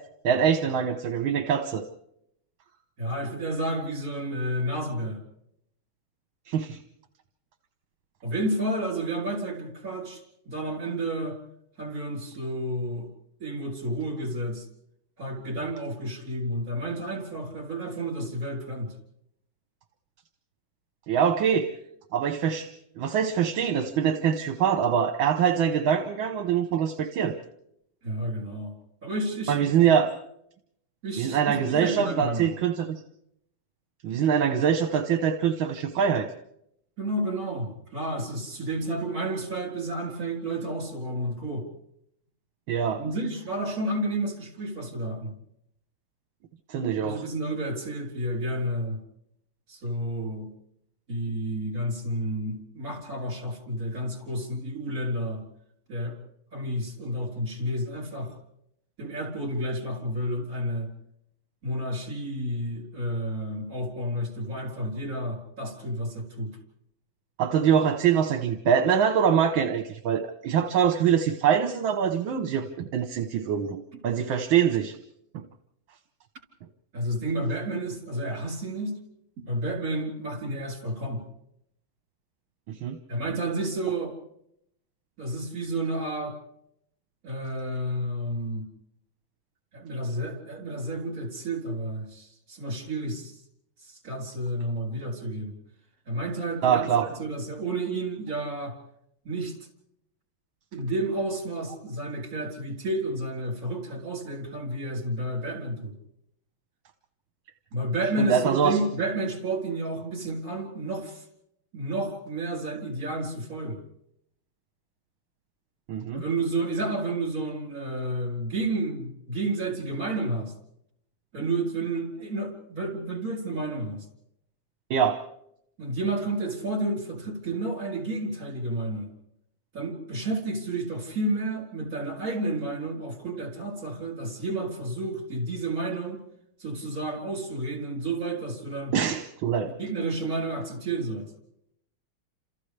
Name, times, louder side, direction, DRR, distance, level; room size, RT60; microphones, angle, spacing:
voice 1, 0.2-1.8 6.5-6.8 21.1-21.7 22.1-22.7 23.0-27.4 29.5-30.1 31.2-33.0 34.0-36.3 42.7-43.0 46.7-47.2 67.4-75.0 75.3-75.4 82.7-83.0 96.6-97.1 108.2-108.8 115.9-116.2 124.9-125.2 138.9-139.7, right 8 dB, 75° right, 7 dB, 1.8 m, -24 dB
voice 2, 3.0-5.2 8.2-10.2 10.5-11.4 11.8-13.1 13.4-14.6 15.2-18.9 28.0-28.7 29.0-29.6 31.0-32.5 37.0-41.7 43.0-45.3 47.0-49.0 49.7-50.5 51.1-55.4 55.9-56.2 56.5-58.3 59.0-60.9 61.6-66.6 76.9-79.0 79.4-81.2 83.1-84.1 85.2-86.4 87.2-88.7 89.7-93.3 94.0-95.5 96.1-98.8 99.2-99.6 100.7-105.9 107.7-111.2 111.7-113.8 116.1-120.5 121.3-124.0 125.8-129.1 129.7-136.2 136.6-138.9 139.8-141.3, right 1 dB, 45° right, 1 dB, 4.4 m, -31 dB
29.5 x 27.5 x 3.4 m, 0.75 s
omnidirectional pair, 2.3 m